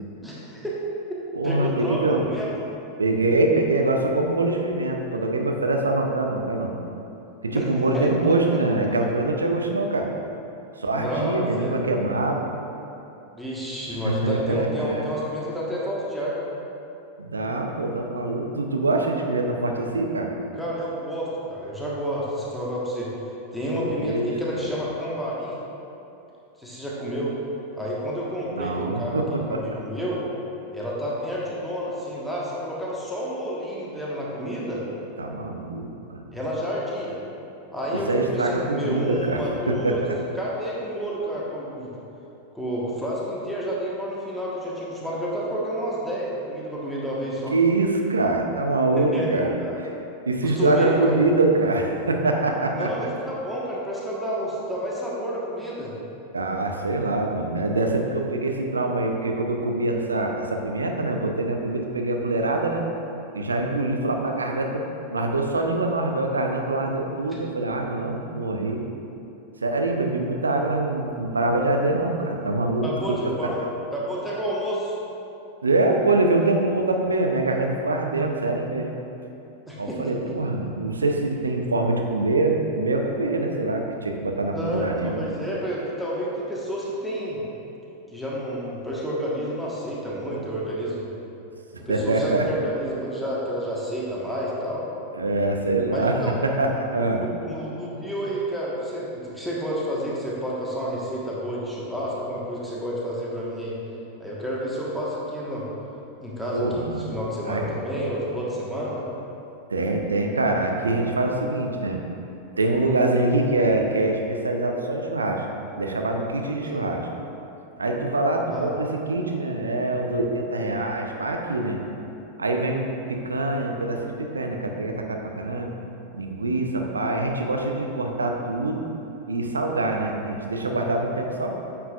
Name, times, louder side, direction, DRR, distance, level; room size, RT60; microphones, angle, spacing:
voice 1, 0.2-0.8 1.4-2.5 7.5-7.7 7.9-8.6 10.9-11.8 13.3-16.5 20.5-23.1 23.5-25.6 26.6-27.3 27.7-30.2 30.7-34.8 36.3-37.2 37.7-40.0 40.4-41.9 42.5-47.5 49.0-49.8 50.4-51.2 52.7-55.9 72.8-73.6 73.9-75.0 79.7-80.3 84.5-87.4 88.1-91.1 91.8-94.8 95.9-96.4 97.2-103.7 104.2-105.7 106.2-109.0 116.6-116.8 118.5-118.7, equal, ahead, -7 dB, 1.5 m, -30 dB
voice 2, 1.3-2.3 3.0-6.7 7.4-10.1 10.8-12.5 14.0-15.1 17.2-20.3 23.7-24.6 28.5-29.6 35.2-36.2 37.9-39.4 39.7-39.9 47.5-49.6 50.3-52.9 56.3-62.8 63.3-64.8 65.1-68.8 69.6-73.2 75.6-78.9 79.8-85.3 91.9-92.4 95.1-97.2 106.5-107.2 107.5-107.6 109.7-112.0 112.6-115.5 115.8-117.0 117.8-121.8 122.4-125.7 126.1-128.8 129.3-131.5, right 2 dB, 75° right, 2 dB, 0.7 m, -24 dB
8.7 x 7.1 x 2.5 m, 2.8 s
figure-of-eight pair, 90°, 0 cm